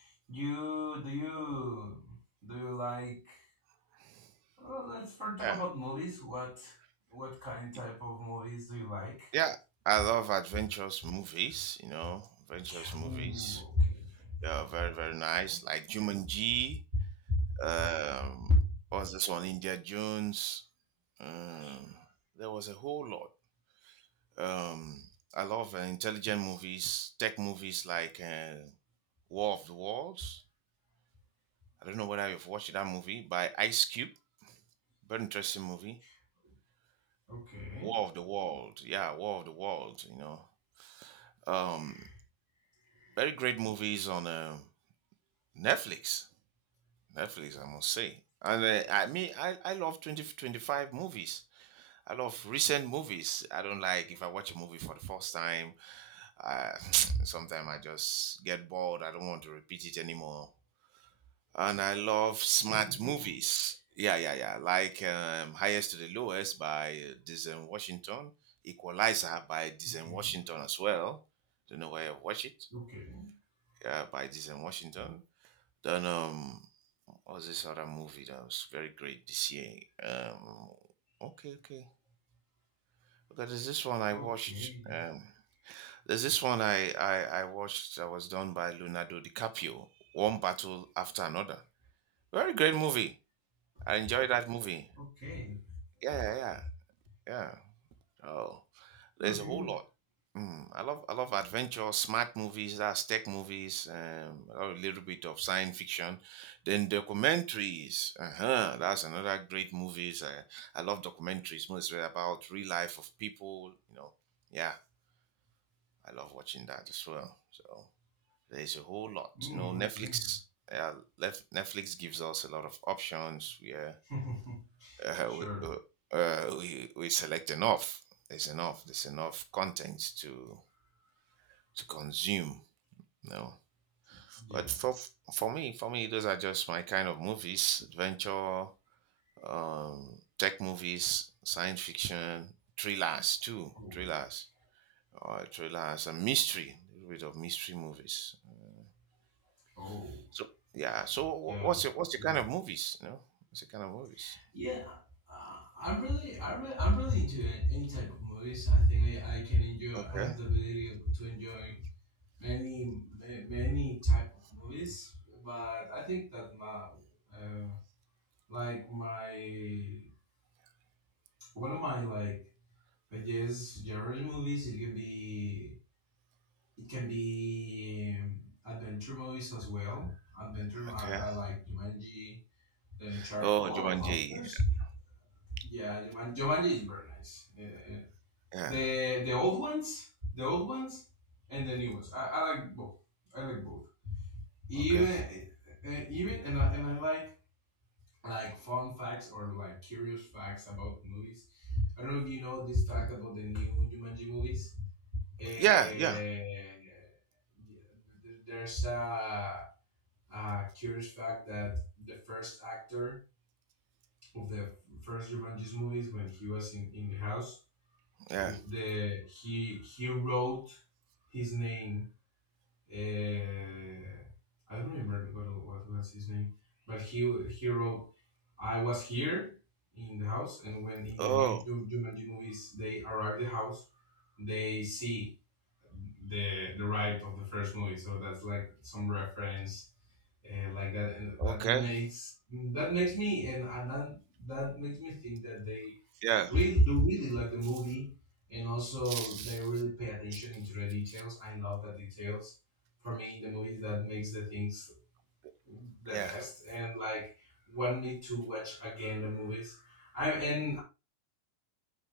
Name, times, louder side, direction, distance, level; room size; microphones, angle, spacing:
voice 1, 0.3-2.2 2.4-3.4 4.6-6.7 7.1-9.3 12.6-14.5 15.5-15.6 16.9-17.0 17.3-17.5 18.5-18.8 21.5-21.8 36.0-36.1 37.3-38.0 43.0-43.2 62.7-63.3 69.8-70.4 72.7-73.3 75.0-75.1 84.1-84.9 95.0-95.6 99.2-99.7 119.3-120.2 124.1-125.7 134.1-134.7 143.8-144.2 149.8-150.2 151.5-151.8 152.2-152.4 154.1-155.0 155.3-161.8 162.4-167.0 167.3-167.8 168.5-170.1 171.5-172.4 173.1-175.8 176.8-182.4 183.0-184.7 185.7-188.1 188.6-190.1 190.3-191.0 191.5-193.0 193.3-194.2 194.6-197.3 198.2-207.1 207.6-207.8 208.2-209.7 210.3-213.2 214.3-217.6 218.4-220.8 221.3-222.1 222.9-224.3 224.7-226.5 226.9-228.1 228.6-229.6 229.9-233.8 234.4-235.3 235.9-239.8 240.4-242.1 242.5-245.9 246.5-248.1 248.5-252.5 253.0-255.0 255.7-257.3 257.7-260.8, equal, 20° right, 2.9 m, -35 dB
voice 2, 9.9-13.6 14.4-16.8 17.6-18.5 18.9-20.6 21.2-22.0 22.4-23.3 24.4-28.7 29.3-30.4 31.8-34.1 34.4-34.5 35.1-36.0 37.8-40.5 40.8-41.9 43.2-44.6 45.6-46.3 47.1-60.5 61.6-68.3 68.7-71.2 71.7-72.5 73.8-75.2 75.8-76.6 77.3-80.7 81.2-81.9 83.3-85.3 85.7-89.9 90.1-91.6 92.3-93.1 93.9-94.9 96.0-96.7 97.3-97.6 98.2-99.8 100.4-114.1 114.5-114.8 116.0-117.3 117.7-117.8 118.5-120.4 120.7-124.0 125.0-125.8 126.1-128.0 128.3-130.6 131.8-132.6 133.2-133.6 134.1-138.7 139.4-142.5 142.8-144.5 145.2-148.9 149.8-150.0 150.3-150.5 150.7-153.2 153.5-154.4 159.9-160.4 180.8-181.4 183.1-184.4 188.5-188.8 194.9-195.1 202.9-203.1 205.6-206.2 218.3-218.6 231.2-231.6 241.4-241.9 246.2-246.6 249.1-249.5 256.1-256.4, right 12 dB, 90° right, 3.1 m, -35 dB
10.5 x 5.0 x 3.3 m
omnidirectional pair, 5.4 m